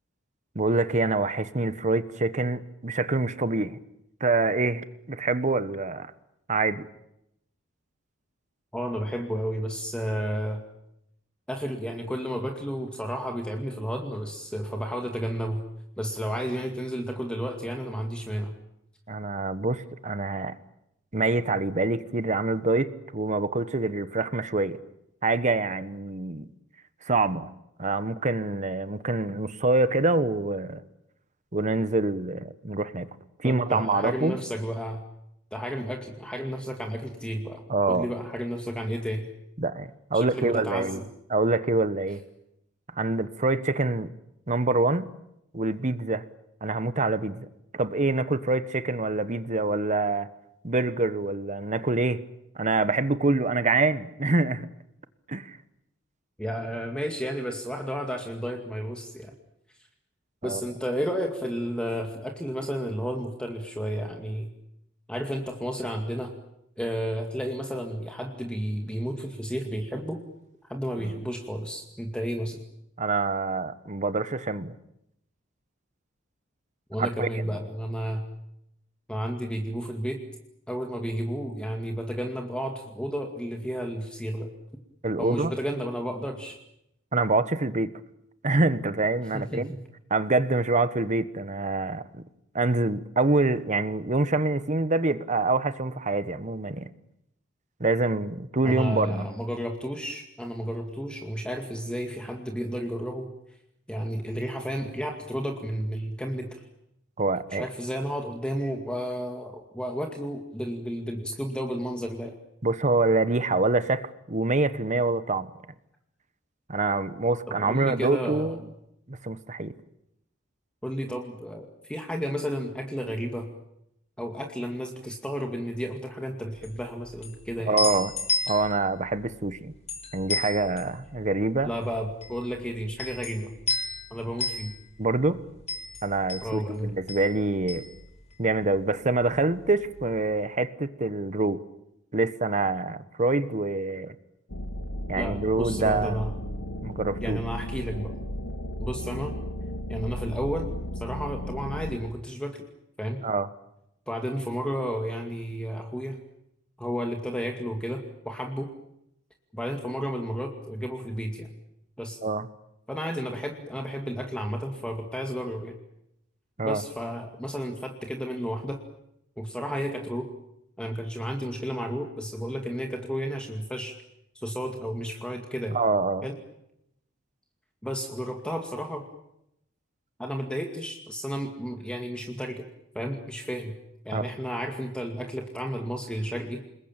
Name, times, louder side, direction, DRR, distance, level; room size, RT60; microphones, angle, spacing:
voice 1, 0.5-3.8 4.2-6.1 6.5-6.8 19.1-20.6 21.1-24.8 25.2-26.4 27.0-27.5 27.8-30.8 31.5-33.1 33.4-34.4 37.7-38.1 39.6-41.0 41.3-42.2 42.9-44.1 44.5-45.1 45.5-46.3 46.6-47.5 47.7-50.3 50.6-52.2 52.5-54.7 55.3-55.6 60.4-60.6 71.0-71.1 73.0-74.7 77.0-77.3 85.0-85.5 87.1-87.9 88.4-89.7 90.1-92.2 92.5-96.9 97.8-99.3 107.2-107.6 112.6-115.5 116.7-118.6 119.1-119.7 127.7-128.1 128.5-129.7 130.1-131.7 135.0-135.4 136.0-137.8 138.4-141.6 142.1-144.1 145.1-146.2 146.8-147.4 153.2-153.5 162.2-162.5 166.6-166.8 175.7-176.3 184.1-184.2, right 3 dB, 35° right, 13 dB, 1.3 m, -25 dB
voice 2, 8.7-10.6 11.5-15.6 16.0-18.5 33.4-35.0 35.5-39.3 40.1-41.0 56.4-59.3 60.4-64.5 65.1-66.3 66.8-70.2 70.7-72.6 76.9-78.2 79.1-80.2 80.7-84.5 85.2-86.6 89.3-89.8 98.6-103.3 103.9-106.6 107.5-112.4 117.5-118.6 120.8-123.5 124.2-127.8 131.6-133.5 134.1-134.7 136.4-136.9 145.1-146.3 147.2-148.1 148.8-149.4 149.9-152.7 153.0-153.2 154.1-156.2 156.8-158.7 159.5-161.5 162.0-162.2 162.9-165.8 166.6-168.8 169.4-170.3 170.8-174.0 174.4-175.8 176.2-176.3 177.8-179.1 180.2-182.7 182.9-183.7 184.0-186.6, equal, 5° left, 3 dB, 2.3 m, -32 dB
sound 1, 126.6-138.8 139.1-140.2, left 3 dB, 35° left, 6.1 m, -33 dB
sound 2, 144.5-152.0, equal, 90° left, 2.3 m, -35 dB
28.0 x 21.0 x 9.0 m, 0.81 s
head